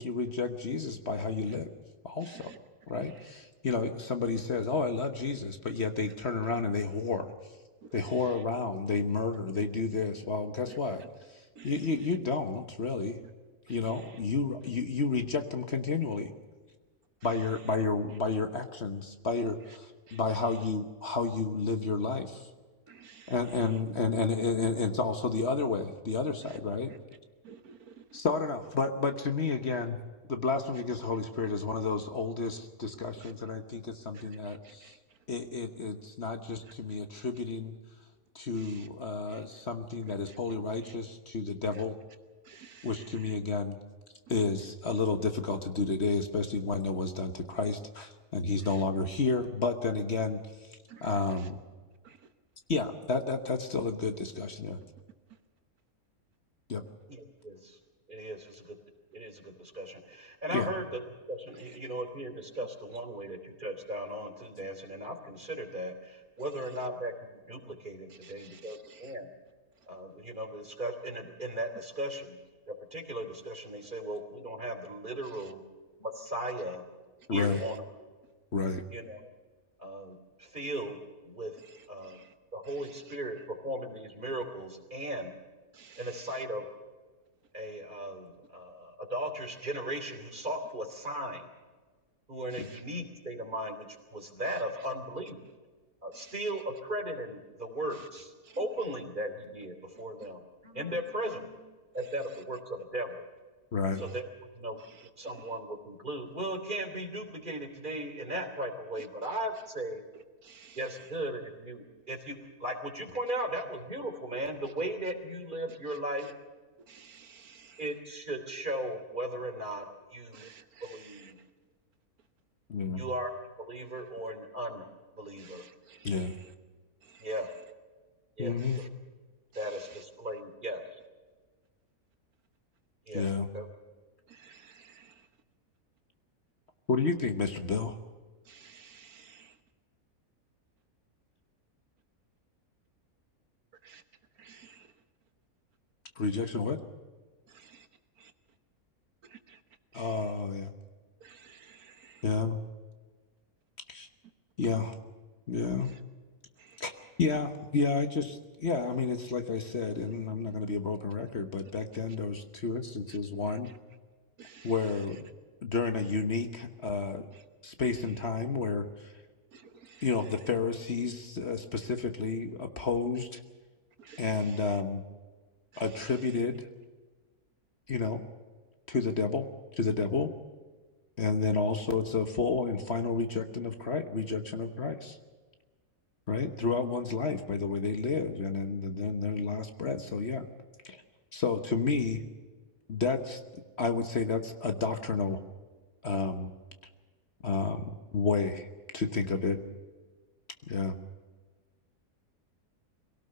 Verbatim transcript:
you reject Jesus by how you live also, right? You know, somebody says, oh, I love Jesus, but yet they turn around and they whore. They whore around, they murder, they do this. Well, guess what? You, you, you don't, really. You know, you, you, you reject them continually by your, by your, by your actions, by your, by how you, how you live your life. And, and, and, and, and it's also the other way, the other side, right? So I don't know, but, but to me, again, the blasphemy against the Holy Spirit is one of those oldest discussions, and I think it's something that it, it, it's not just to me attributing to uh, something that is wholly righteous to the devil, which to me, again, is a little difficult to do today, especially when it was done to Christ, and he's no longer here. But then again, um, yeah, that, that that's still a good discussion, yeah. Yep. It is. It is. It's a good. It is a good discussion. And I yeah. heard the discussion. You know, it's being discussed the one way that you touched down on to dancing, and I've considered that whether or not that can be duplicated today, because again, uh, you know, the discuss in a, in that discussion, that particular discussion, they say, well, we don't have the literal Messiah here right. on, right. you know, uh, filled with uh, the Holy Spirit performing these miracles, and in the sight of a uh, uh, adulterous generation who sought for a sign, who were in a unique state of mind, which was that of unbelief, uh, still accrediting the works openly that he did before them in their presence as that of the works of the devil. Right. So that, you know, someone will conclude, well, it can't be duplicated today in that type of way. But I'd say, yes, it could. And if you, if you, like what you pointed out, that was beautiful, man. The way that you live your life, it should show whether or not you believe. Mm. You are a believer or an unbeliever. Yeah. Yeah. Yeah. Mm-hmm. That is displayed, yes. Yeah. yeah. What do you think, Mister Bill? Rejection what? Oh, yeah. Yeah. Yeah. Yeah. Yeah. Yeah. I just, yeah, I mean, it's like I said, and I'm not going to be a broken record, but back then there was two instances. One, where during a unique uh, space and time where, you know, the Pharisees uh, specifically opposed and um, attributed, you know, to the devil, to the devil. And then also it's a full and final rejection of Christ, rejection of Christ, right? Throughout one's life, by the way they live, and then, then their last breath. So yeah. So to me, that's, I would say that's a doctrinal um, um, way to think of it. Yeah.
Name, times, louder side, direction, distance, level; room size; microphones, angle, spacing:
voice 1, 0.0-1.7 2.0-2.4 2.9-7.3 7.9-11.0 11.6-13.2 13.7-16.3 17.2-22.5 23.3-26.9 28.1-30.0 30.3-34.9 35.3-37.7 38.3-42.0 42.8-43.8 44.3-50.4 51.0-51.6 52.7-54.8 56.7-56.8 60.5-60.7 77.3-77.6 78.5-78.8 103.7-104.0 122.7-123.0 126.0-126.3 128.4-128.8 133.1-133.5 136.9-137.9 146.2-146.8 149.9-150.7 152.2-152.6 153.9-154.1 154.6-155.0 155.5-155.9 156.8-156.9 157.2-163.7 164.6-165.2 165.6-167.3 167.6-169.1 170.0-173.4 174.2-175.0 175.8-176.7 177.9-178.2 178.9-179.5 179.7-180.3 181.2-185.2 186.3-190.5 190.8-191.0 191.3-192.2 192.9-193.4 193.8-195.4 196.0-196.5 197.4-198.7 198.9-199.6 200.7-201.0, left 4 dB, 45° left, 1.4 m, -31 dB
voice 2, 2.2-2.6 8.0-8.1 11.6-11.7 20.1-20.2 22.9-23.3 27.4-27.8 33.2-33.3 34.1-35.0 38.6-38.9 39.3-39.4 42.5-42.9 50.9-51.1 52.0-52.2 68.2-69.1 82.0-82.3 85.7-86.0 96.1-96.3 110.4-110.8 116.9-117.8 120.3-121.1 125.4-126.1 127.1-127.2 134.3-135.1 138.5-139.5 143.8-144.0 144.4-144.8 149.5-149.6 149.9-150.1 151.2-152.2 156.6-156.8 163.1-163.2 164.4-164.7 169.5-170.0 174.0-174.3 175.7-175.8, right 6 dB, 75° right, 1.6 m, -54 dB
voice 3, 57.1-57.8 58.1-58.8 59.1-61.0 61.3-67.1 67.5-69.3 69.9-72.4 72.7-75.6 76.0-76.8 77.3-77.8 78.9-79.2 79.8-81.5 81.9-82.2 82.5-85.3 86.0-86.6 87.5-91.5 92.3-93.9 94.1-95.4 96.0-101.6 101.9-103.2 104.0-104.3 104.6-104.8 105.2-110.0 110.7-116.3 117.8-120.5 120.8-121.4 122.9-124.9 125.2-125.6 127.2-127.5 128.4-128.9 129.5-130.8 133.1-133.3 133.5-133.7, right 1 dB, 30° right, 3.4 m, -37 dB
23.0 x 17.5 x 6.8 m
omnidirectional pair, 1.6 m